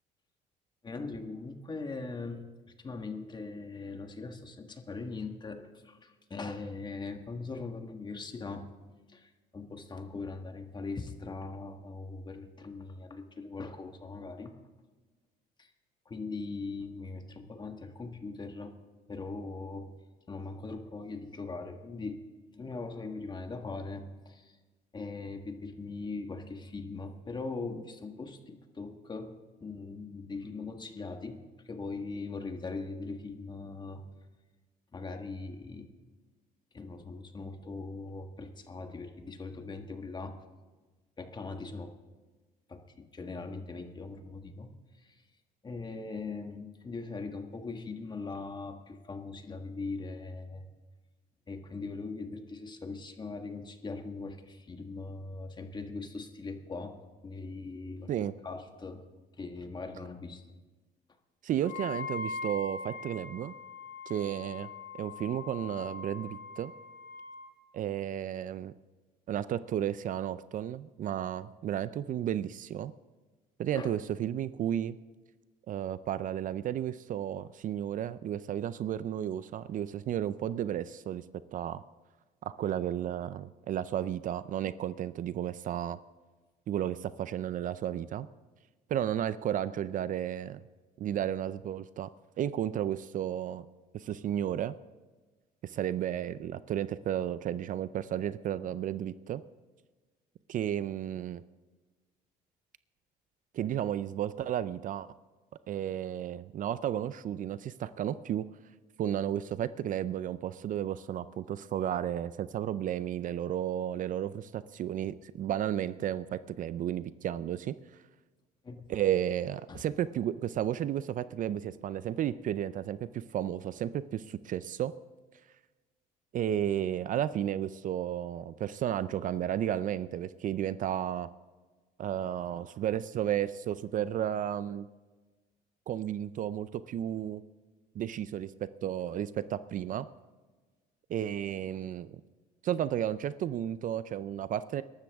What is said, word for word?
E Andri, comunque ultimamente la sera sto senza fare niente e quando torno dall'università sono un po' stanco per andare in palestra o per mettermi a leggere qualcosa magari, quindi mi metto un po' davanti al computer, però non ho manco troppo voglia di giocare, quindi l'unica cosa che mi rimane da fare è vedermi qualche film, però ho visto un po' su TikTok mh, dei film consigliati, perché poi vorrei evitare di vedere film eh, magari che non lo so, non sono molto apprezzati, perché di solito ovviamente quelli là più acclamati sono fatti generalmente meglio per un motivo. E quindi ho esaurito un po' quei film là più famosi da vedere e quindi volevo chiederti se sapessi magari consigliarmi qualche film eh, sempre di questo stile qua, quindi qualche Sì, cult che magari non ho visto. sì, io ultimamente ho visto Fight Club, che è un film con eh, Brad Pitt e un altro attore che si chiama Norton, ma veramente un film bellissimo. Praticamente questo film in cui eh, parla della vita di questo signore, di questa vita super noiosa, di questo signore un po' depresso rispetto a, a quella che è, il- è la sua vita, non è contento di come sta, di quello che sta facendo nella sua vita, però non ha il coraggio di dare, di dare una svolta e incontra questo, questo signore, che sarebbe l'attore interpretato, cioè diciamo il personaggio interpretato da Brad Pitt, che, mh, che diciamo gli svolta la vita e una volta conosciuti non si staccano più, fondano questo Fight Club che è un posto dove possono appunto sfogare senza problemi le loro, le loro frustrazioni, banalmente è un Fight Club, quindi picchiandosi. E sempre più questa voce di questo Fight Club si espande sempre di più e diventa sempre più famoso, ha sempre più successo. E alla fine questo personaggio cambia radicalmente perché diventa eh, super estroverso, super ehm, convinto, molto più deciso rispetto, rispetto a prima. E, soltanto che a un certo punto c'è una parte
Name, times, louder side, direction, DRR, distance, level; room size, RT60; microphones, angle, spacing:
voice 1, 0.8-2.4 2.8-8.7 9.1-14.5 15.6-15.7 16.0-18.7 19.1-19.9 20.3-22.2 22.6-24.6 24.9-31.4 31.6-34.0 34.9-35.9 36.7-40.4 41.2-41.9 42.7-44.7 45.0-45.2 45.6-50.6 51.5-58.1 58.4-59.0 59.4-60.4 73.7-74.0 118.6-118.9 119.7-119.8, left 3 dB, 25° left, 6 dB, 1.5 m, -40 dB
voice 2, 61.4-63.5 64.1-64.7 64.9-66.7 67.7-68.7 69.3-72.9 73.6-75.0 75.7-81.2 81.5-81.8 82.4-86.0 86.7-88.3 88.9-90.6 91.0-92.1 92.4-93.6 93.9-94.7 95.6-99.4 100.5-101.4 103.5-105.1 105.7-108.4 109.0-117.8 118.9-124.9 126.3-131.3 132.0-134.9 135.9-137.4 137.9-138.5 138.8-140.1 141.1-142.1 142.6-144.8, right 10 dB, 50° right, 15 dB, 0.5 m, -33 dB
Wind instrument woodwind instrument, 61.6-67.5, left 3 dB, 70° left, 5.7 m, -41 dB
21.5 x 12.5 x 3.5 m, 1.3 s
cardioid pair, 110°, 17 cm